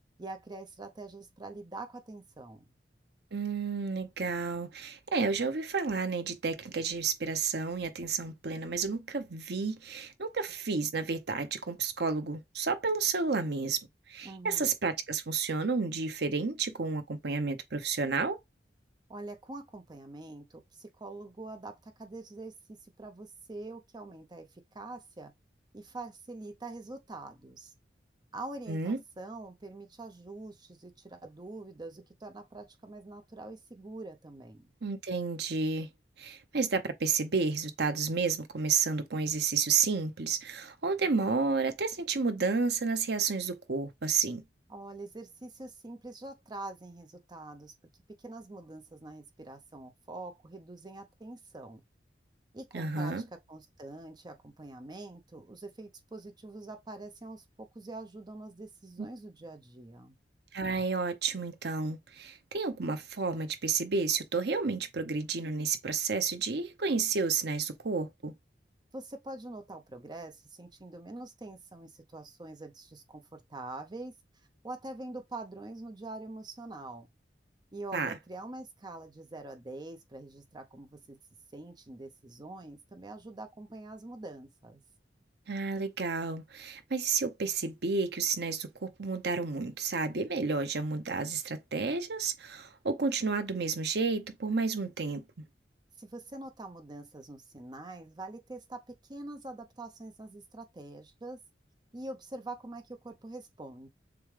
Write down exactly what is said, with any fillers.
E a criar estratégias para lidar com a tensão. Hum, legal. É, eu já ouvi falar, né, de técnicas de respiração e atenção plena, mas eu nunca vi, nunca fiz, na verdade, com psicólogo, só pelo celular mesmo. Essas Uhum. práticas funcionam diferente com um acompanhamento profissional? Olha, com acompanhamento, o psicólogo adapta cada exercício para você, o que aumenta a eficácia e facilita resultados. A Hum, orientação permite ajustes e tira dúvidas, o que torna a prática mais natural e segura também. entendi. Mas dá para perceber resultados mesmo começando com exercícios simples? Ou demora até sentir mudança nas reações do corpo, assim? Olha, exercícios simples já trazem resultados, porque pequenas mudanças na respiração ou foco reduzem a tensão. E com Aham. prática constante e acompanhamento, os efeitos positivos aparecem aos poucos e ajudam nas decisões do dia a dia. Ai, ótimo, então. Tem alguma forma de perceber se eu tô realmente progredindo nesse processo de reconhecer os sinais do corpo? Você pode notar o progresso sentindo menos tensão em situações antes desconfortáveis ou até vendo padrões no diário emocional. E olha, Tá. criar uma escala de zero a dez para registrar como você se sente em decisões também ajuda a acompanhar as mudanças. Ah, legal. Mas e se eu perceber que os sinais do corpo mudaram muito, sabe? É melhor já mudar as estratégias ou continuar do mesmo jeito por mais um tempo? Se você notar mudanças nos sinais, vale testar pequenas adaptações nas estratégias e observar como é que o corpo responde.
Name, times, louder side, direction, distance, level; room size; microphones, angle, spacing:
voice 1, 0.2-2.6 14.2-14.7 19.1-25.3 25.7-27.7 28.3-34.7 44.7-47.7 48.2-51.8 52.5-60.2 68.9-74.1 74.6-77.1 77.7-81.2 81.5-84.8 96.0-101.4 101.9-103.9, right 2 dB, 25° right, 0.7 m, -44 dB
voice 2, 3.3-13.8 14.1-18.4 28.7-29.0 34.8-35.9 36.2-44.4 52.7-53.2 60.5-68.3 77.9-78.2 85.5-95.2, right 4 dB, 65° right, 0.8 m, -31 dB
6.9 x 2.3 x 3.3 m
head